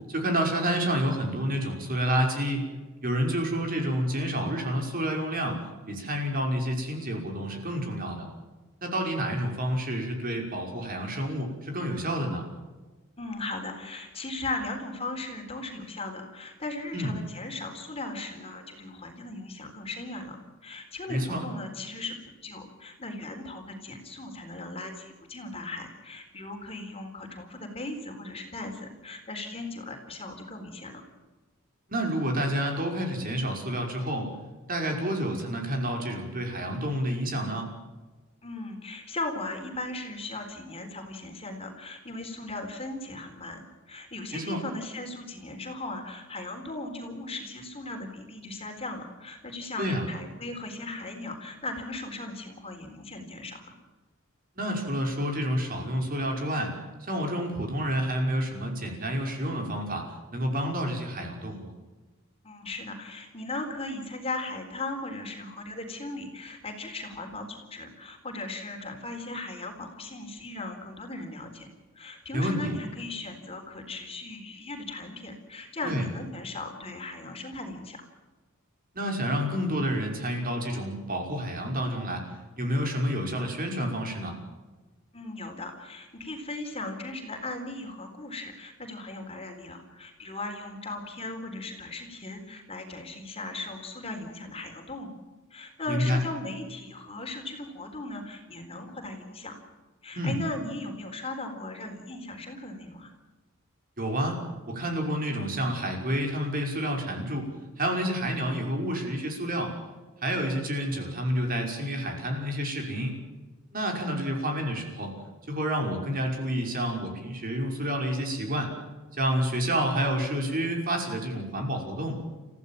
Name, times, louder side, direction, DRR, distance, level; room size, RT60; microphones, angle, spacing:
voice 1, 0.1-2.6 3.0-5.6 5.9-8.3 8.8-12.4 16.9-17.1 21.1-21.4 31.9-34.3 34.7-37.7 44.3-44.6 49.8-50.0 54.6-56.7 57.1-60.0 60.3-61.7 72.3-72.7 75.8-76.1 78.9-82.2 82.6-84.3 95.9-96.2 100.1-100.4 104.0-104.4 104.7-107.5 107.8-109.7 110.2-113.2 113.7-115.1 115.5-118.7 119.2-122.2, equal, 40° right, 2 dB, 5.8 m, -29 dB
voice 2, 13.2-31.0 38.4-43.6 43.9-53.7 62.4-71.7 71.9-78.0 85.1-95.1 95.5-99.6 100.0-103.1, left 2 dB, 30° left, 3 dB, 4.0 m, -38 dB
30.0 x 16.0 x 7.6 m, 1.3 s
head